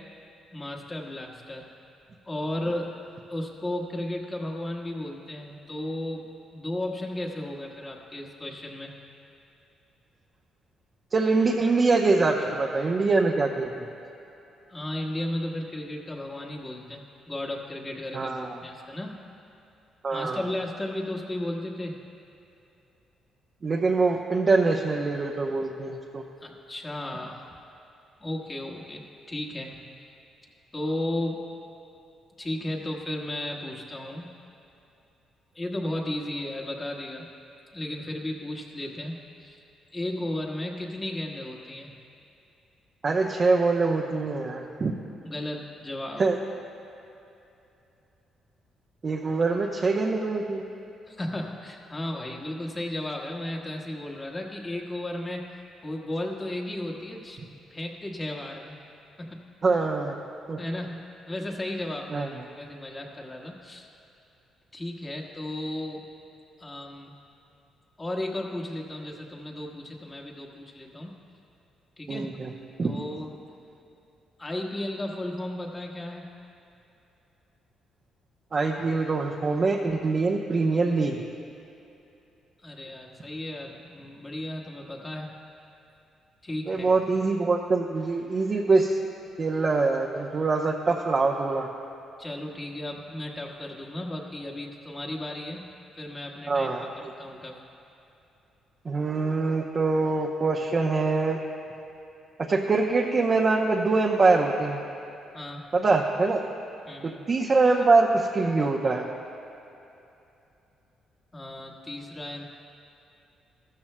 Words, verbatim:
Master blaster, और उसको cricket का भगवान भी बोलते हैं। तो दो ऑप्शन कैसे हो गए फिर आपके इस क्वेश्चन में? चल इंडि, इंडिया के हिसाब से बता, इंडिया में क्या कहते हैं? हाँ इंडिया में तो फिर क्रिकेट का भगवान ही बोलते हैं, गॉड ऑफ क्रिकेट करके हाँ। बोलते हैं इसका ना। हाँ। मास्टर ब्लास्टर भी तो उसको ही बोलते थे, लेकिन वो इंटरनेशनल लेवल पर बोलते हैं उसको। अच्छा ओके ओके ठीक है, तो ठीक है तो फिर मैं पूछता हूँ। ये तो बहुत इजी है यार, बता देगा, लेकिन फिर भी पूछ लेते हैं। एक ओवर में कितनी गेंदें होती हैं? अरे छह बॉलें होती हैं यार। गलत जवाब। एक ओवर में छह गेंदें होती हैं। हाँ भाई बिल्कुल सही जवाब है। मैं तो ऐसे ही बोल रहा था कि एक ओवर में वो बॉल तो एक ही होती है, फेंकते छह बार। हाँ। है ना, वैसे सही जवाब है, वैसे मजाक कर रहा था। ठीक है तो आम, और एक और पूछ लेता हूँ, जैसे तुमने दो पूछे तो मैं भी दो पूछ लेता हूँ। ठीक है तो आईपीएल का फुल फॉर्म पता है क्या है? आईपीएल का फुल फॉर्म है इंडियन प्रीमियर लीग। अरे यार सही है यार, बढ़िया है, तुम्हें पता है। ठीक है, बहुत इजी बहुत इजी इजी क्वेश्चन खेल रहा है, थोड़ा सा टफ लाओ थोड़ा। चलो ठीक है, अब मैं टफ कर दूंगा, बाकी अभी तो तुम्हारी बारी है, फिर मैं अपने टाइम पे करता हूँ टफ। हम्म तो क्वेश्चन है, अच्छा क्रिकेट के मैदान में दो एम्पायर होते हैं। हाँ। पता है ना? तो तीसरा एम्पायर किसके लिए होता है? आ, तीसरा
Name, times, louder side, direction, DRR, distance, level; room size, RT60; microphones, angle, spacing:
voice 1, 0.5-1.6 2.2-3.0 3.3-6.3 6.5-8.9 14.7-19.2 20.1-22.0 26.4-27.4 28.2-29.0 29.3-29.8 30.7-31.4 32.4-34.3 35.5-37.3 37.7-39.6 39.9-41.9 45.2-46.3 51.1-58.8 59.2-59.4 60.6-61.0 61.3-63.9 64.7-66.0 66.6-67.1 68.0-71.2 72.0-72.3 72.8-73.4 74.4-76.3 82.6-85.3 86.4-86.9 92.2-95.7 96.0-97.6 105.3-105.6 106.9-107.2 111.3-112.4, left 1 dB, 25° left, 0 dB, 1.4 m, -34 dB
voice 2, 11.1-13.7 18.1-18.5 20.0-20.4 23.6-26.2 43.0-44.9 46.2-46.4 49.0-50.6 59.6-60.2 60.5-60.6 62.1-62.3 72.1-72.5 72.8-73.0 78.5-81.2 86.7-89.0 89.4-91.7 96.5-96.8 98.8-101.4 102.5-104.8 105.7-106.4 107.0-109.1, right 3 dB, 40° right, -1 dB, 0.7 m, -24 dB
14.5 x 13.0 x 2.2 m, 2.8 s
cardioid pair, 90°, 0 cm